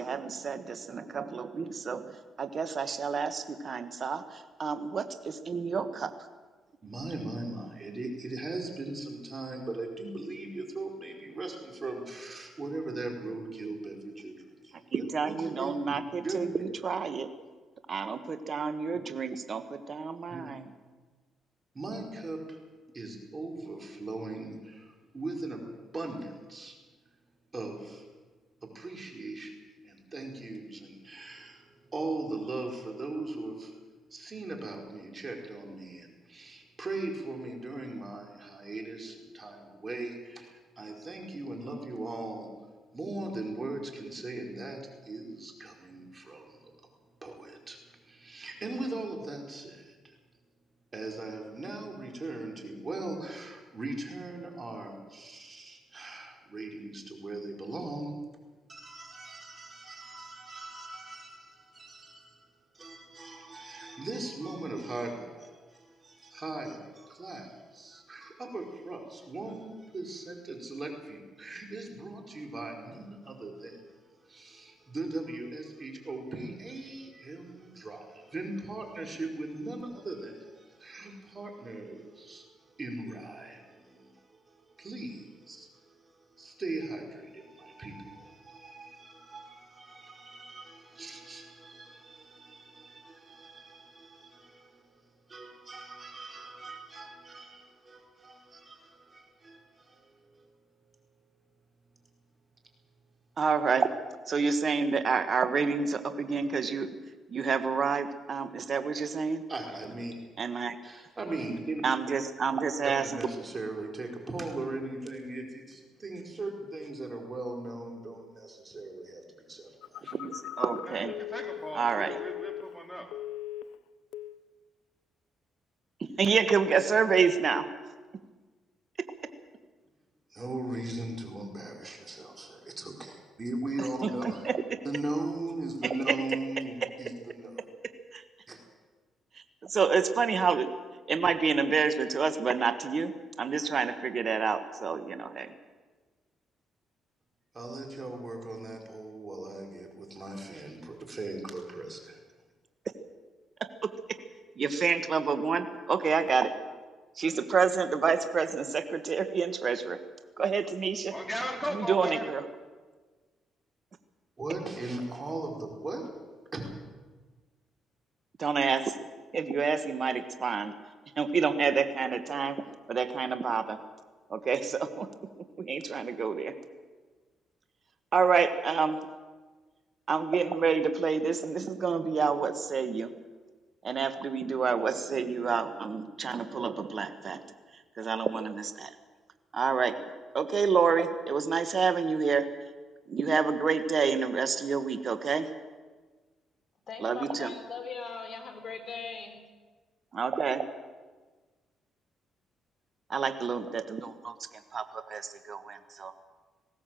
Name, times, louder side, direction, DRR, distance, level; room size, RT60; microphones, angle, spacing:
voice 1, 0.0-6.1 14.9-17.3 17.9-20.7 103.4-103.9 104.3-107.0 107.3-109.4 110.4-110.8 111.8-113.2 120.1-121.1 121.7-122.2 126.0-127.7 129.0-129.1 134.0-134.1 134.4-134.8 135.8-136.2 136.8-136.9 138.1-138.2 139.6-140.7 141.1-145.5 153.6-153.9 154.6-156.5 157.1-160.0 160.4-161.1 161.7-162.4 168.4-168.9 169.3-170.7 171.2-172.6 172.9-173.8 174.3-175.1 175.4-176.6 178.1-179.0 180.1-183.1 183.8-187.4 187.9-188.9 189.5-190.0 190.3-192.5 193.1-195.5 197.0-197.5 200.1-200.6 203.1-204.4 204.7-206.1, right 5 dB, 45° right, 9 dB, 1.4 m, -29 dB
voice 2, 6.8-16.0 16.2-16.4 18.9-19.0 20.3-20.5 21.7-22.6 22.9-25.6 25.9-26.8 27.5-28.1 28.6-29.5 29.8-33.7 34.1-42.5 42.9-46.9 47.2-50.2 50.9-58.1 58.7-100.5 100.8-101.2 109.5-110.1 110.8-111.8 112.8-120.2 130.3-134.5 134.8-137.7 138.5-138.6 147.5-152.2 164.4-166.1 166.5-166.6, right 2 dB, 30° right, 1 dB, 4.7 m, -39 dB
Telephone, 119.8-122.9 123.1-123.8 124.1-124.4, left 12 dB, 90° left, 0.7 m, -39 dB
voice 3, 121.3-123.1 161.1-162.2, equal, ahead, 1 dB, 4.2 m, -36 dB
voice 4, 196.9-199.4, left 5 dB, 40° left, 4 dB, 4.2 m, -40 dB
20.5 x 16.5 x 7.7 m, 1.3 s
cardioid pair, 90°, 0 cm